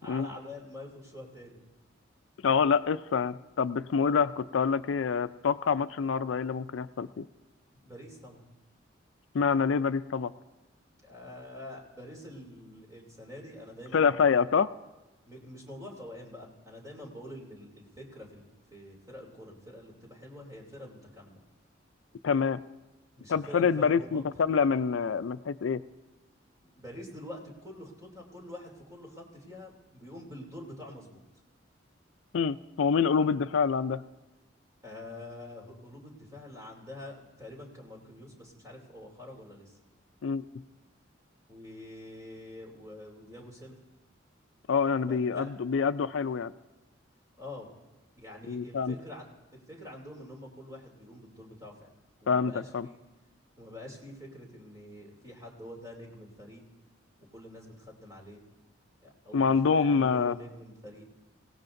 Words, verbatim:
على مم. عماد ما يخشوها تاني. اه لا قصة. طب اسمه ايه ده، كنت اقول لك ايه، تتوقع ماتش النهارده ايه اللي ممكن يحصل فيه؟ باريس طبعا. ما انا ليه باريس طبعا. آه باريس ال- السنه دي انا دايما فرقة بقول، فايقة صح؟ م- مش موضوع فوقان بقى، انا دايما بقول ال- ال- الفكره في ال- في فرق الكوره، الفرقه اللي بتبقى حلوه هي الفرقه المتكامله، تمام. مش طب الفرقه فرقة اللي فيها باريس نجوم اكتر. متكاملة من من حيث ايه؟ باريس دلوقتي بكل خطوطها، كل واحد في كل خط فيها بيقوم بالدور بتاعه مظبوط. مم. هو مين قلوب الدفاع اللي عندها؟ آه قلوب الدفاع اللي عندها تقريبا كان ماركينيوس، بس مش عارف هو خرج ولا لسه. مم. و... و... ودياجو سيلفا. اه يعني لا بيأدوا لا بيأدوا حلو يعني. اه مم. يعني الفكره فهمت. عن... الفكره عندهم ان هم كل واحد بيقوم بالدور بتاعه فعلا، وما فهمتك بقاش فهمت. فيه وما بقاش فيه فكره ان في حد هو ده نجم الفريق وكل الناس بتخدم عليه، او هم ان في عندهم لاعب هو آه، نجم الفريق.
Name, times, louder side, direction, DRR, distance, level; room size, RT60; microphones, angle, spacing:
voice 1, 0.0-1.6 7.7-8.4 11.0-14.1 15.3-21.4 23.1-24.2 26.6-31.2 33.2-33.3 34.8-39.8 41.5-43.7 45.0-45.6 47.4-47.7 48.2-49.2 49.5-51.9 52.2-53.0 53.6-56.6 57.2-58.4 59.0-61.0, left 1 dB, 20° right, -1 dB, 2.8 m, -46 dB
voice 2, 2.4-7.3 9.3-10.3 13.9-14.7 22.2-22.6 23.3-25.8 32.3-34.0 40.2-40.4 44.7-46.5 48.5-48.9 52.3-52.9 59.3-60.4, left 6 dB, 85° left, 13 dB, 0.4 m, -26 dB
26.0 x 17.5 x 2.6 m, 1.0 s
head